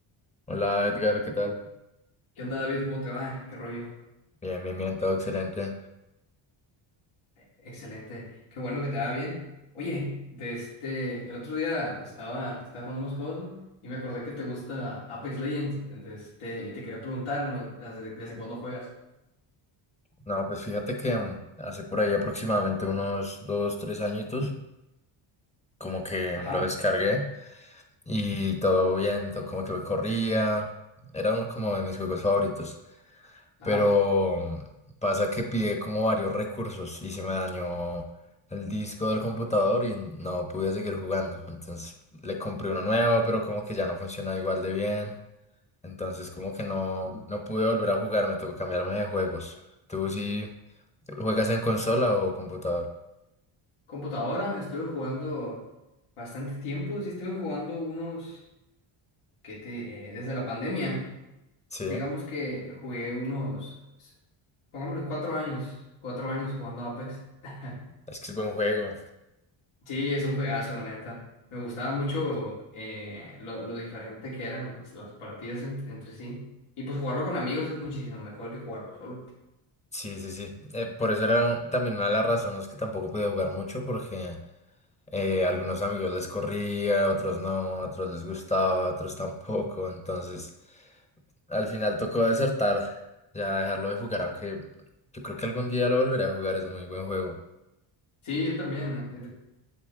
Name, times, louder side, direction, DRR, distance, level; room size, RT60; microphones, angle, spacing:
voice 1, 0.5-1.6 4.4-5.7 20.2-24.6 25.8-30.7 31.1-32.7 33.2-34.7 35.0-38.0 38.5-41.9 42.2-45.1 45.8-49.5 49.9-50.5 51.1-52.9 61.7-62.0 68.1-69.0 79.9-84.4 85.1-90.8 91.5-93.0 93.3-94.6 95.1-97.3, left 1 dB, 15° left, 3 dB, 0.9 m, -28 dB
voice 2, 2.4-3.9 7.6-8.3 8.5-13.6 13.8-18.9 26.3-26.7 33.6-33.9 53.9-55.6 56.2-58.4 59.4-61.2 61.8-63.7 64.0-64.1 64.7-67.9 69.8-71.2 71.5-76.5 76.8-79.2 98.2-99.3, left 1 dB, 80° left, -7 dB, 3.5 m, -33 dB
8.3 x 7.4 x 3.7 m, 0.93 s
cardioid pair, 150°, 49 cm